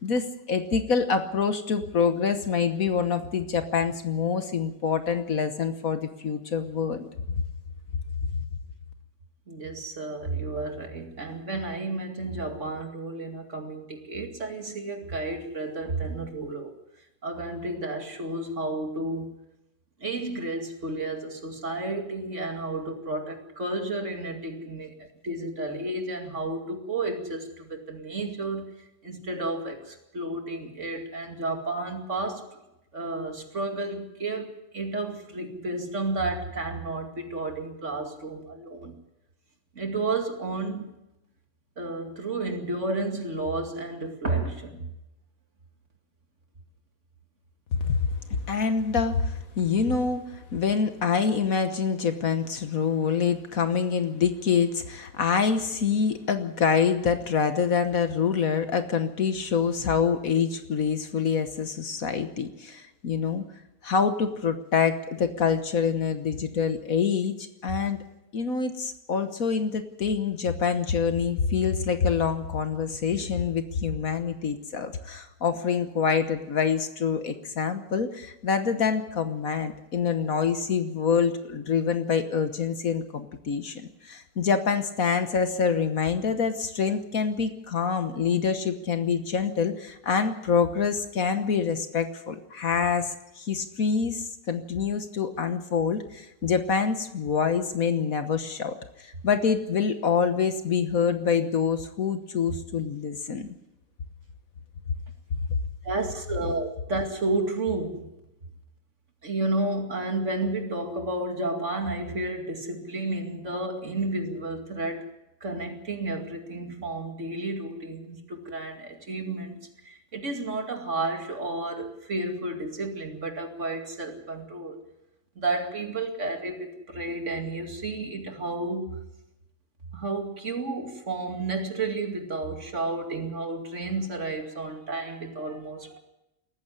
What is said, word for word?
This ethical approach to progress might be one of the Japan's most important lesson for the future world. Yes, uh, you are right. And when I imagine Japan rule in a coming decades, I see a guide rather than a ruler. A country that shows how to age gracefully as a society and how to protect culture in a digni- digital age and how to coexist with the nature instead of exploiting it. And Japan past uh, struggle gave it a free wisdom that cannot be taught in classroom alone. It was on uh, through endurance, loss, and reflection. And uh, you know, when I imagine Japan's role it coming in decades, I see a guide that rather than a ruler, a country shows how age gracefully as a society. You know, how to protect the culture in a digital age, and you know, it's also in the thing Japan journey feels like a long conversation with humanity itself, offering quiet advice through example rather than command in a noisy world driven by urgency and competition. Japan stands as a reminder that strength can be calm, leadership can be gentle, and progress can be respectful. As history continues to unfold, Japan's voice may never shout, but it will always be heard by those who choose to listen. That's uh, that's so true. You know, and when we talk about Japan, I feel discipline in the invisible thread connecting everything from daily routines to grand achievements. It is not a harsh or fearful discipline, but a quiet self control that people carry with pride, and you see it how how queue form naturally without shouting, how trains arrives on time with almost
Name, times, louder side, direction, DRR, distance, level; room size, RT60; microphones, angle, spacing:
voice 1, 0.0-7.5 8.3-8.4 47.7-63.4 63.8-68.0 68.3-103.6 105.3-105.4, left 6 dB, 55° left, 9 dB, 1.5 m, -26 dB
voice 2, 9.5-16.7 17.2-19.3 20.0-28.7 29.0-32.6 32.9-38.9 39.8-40.9 41.8-44.9 105.8-108.1 109.2-115.1 115.4-124.8 125.4-129.0 129.9-136.0, right 2 dB, 45° right, 4 dB, 2.7 m, -31 dB
18.0 x 14.5 x 9.9 m, 0.89 s
omnidirectional pair, 1.8 m